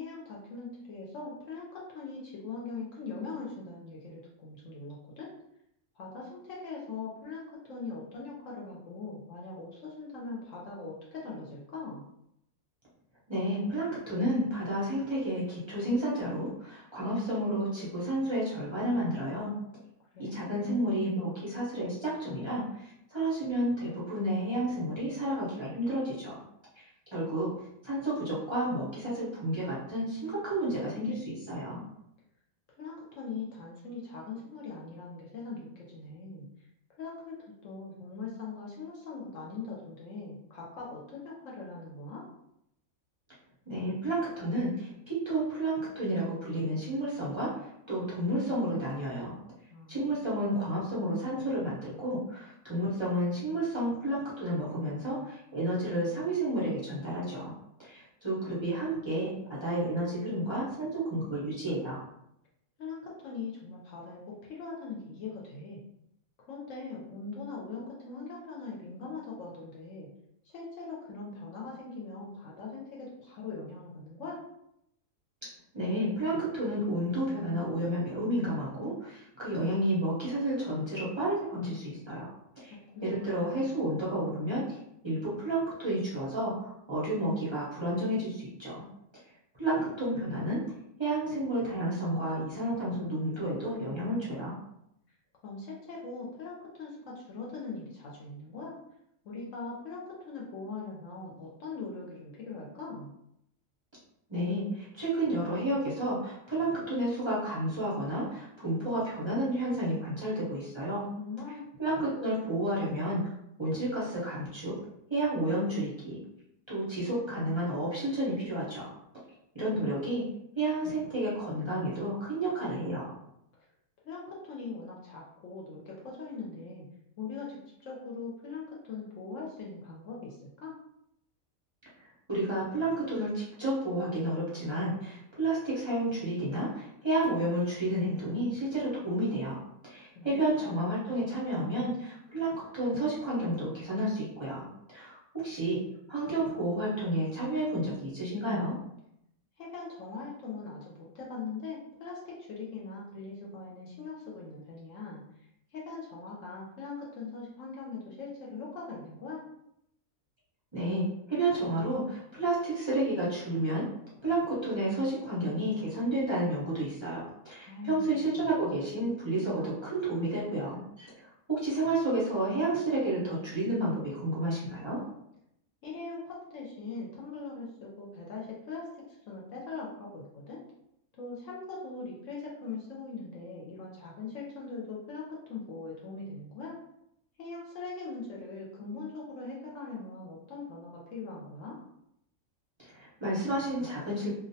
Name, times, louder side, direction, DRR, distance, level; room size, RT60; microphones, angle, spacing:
voice 1, 0.0-5.3 6.0-12.0 20.1-20.7 32.8-36.5 37.0-37.4 37.6-42.2 49.7-50.2 62.8-65.8 66.4-70.1 70.4-74.4 82.9-83.6 95.4-98.8 99.2-103.1 111.2-111.7 124.0-126.9 127.2-130.7 140.1-140.7 149.6-159.4 167.6-168.4 175.8-180.6 181.2-186.8 187.4-191.8, left 4 dB, 70° left, -3 dB, 0.9 m, -41 dB
voice 2, 13.3-19.6 20.2-26.4 27.1-27.5 27.8-31.8 43.7-49.3 49.9-57.5 57.8-62.0 75.4-75.5 75.7-82.3 82.6-82.8 83.0-84.8 85.0-88.8 89.6-90.6 91.0-94.6 104.3-111.1 111.8-113.2 113.6-114.7 115.1-116.2 116.7-118.9 119.5-120.3 120.6-123.1 132.3-139.6 139.9-144.7 144.9-145.2 145.4-145.8 146.1-148.7 160.7-163.9 164.2-175.0 192.8-194.3, right 1 dB, 35° right, -8 dB, 0.4 m, -31 dB
2.4 x 2.0 x 2.6 m, 0.78 s
omnidirectional pair, 1.5 m